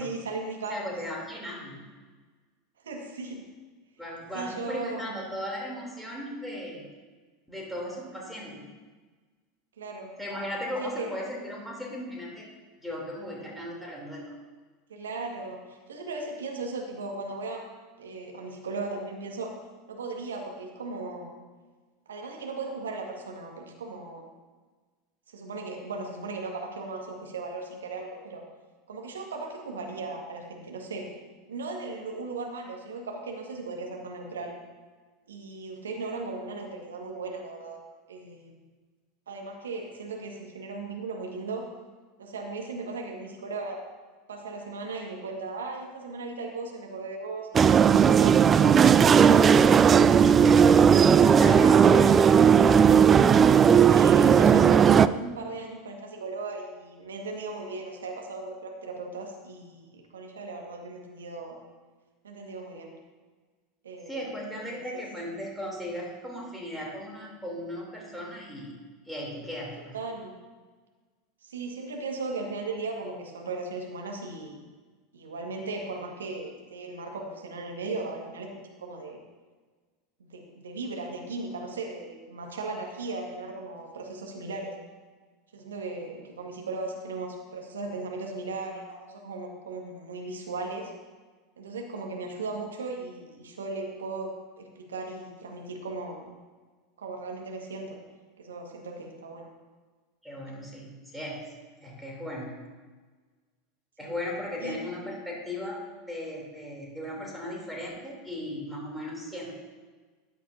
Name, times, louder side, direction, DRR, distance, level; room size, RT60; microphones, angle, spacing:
voice 1, 0.0-0.9 2.8-3.4 4.3-5.2 9.8-10.1 10.8-11.1 14.9-17.6 18.0-19.5 19.9-21.3 22.1-24.2 25.3-28.4 28.9-31.1 31.5-34.6 35.3-37.8 38.1-38.5 39.3-41.6 42.2-43.8 44.3-49.5 53.9-61.6 62.2-62.9 63.8-64.2 64.7-64.8 69.9-70.3 71.4-74.6 75.1-79.2 80.2-84.7 85.5-90.9 91.6-96.3 97.0-98.0 98.4-99.5 104.0-104.1 104.6-104.8, right 3 dB, 70° right, 1 dB, 1.7 m, -37 dB
voice 2, 0.7-1.9 4.0-6.9 7.5-8.6 10.2-12.5 12.8-14.3 50.7-52.6 64.0-68.7 69.0-70.0 100.2-101.5 101.8-102.7 104.0-109.5, left 1 dB, ahead, -3 dB, 3.2 m, -37 dB
sound 1, 47.5-55.1, right 7 dB, 25° right, 0.3 m, -17 dB
13.5 x 9.8 x 2.7 m, 1.4 s
figure-of-eight pair, 80°, 0 cm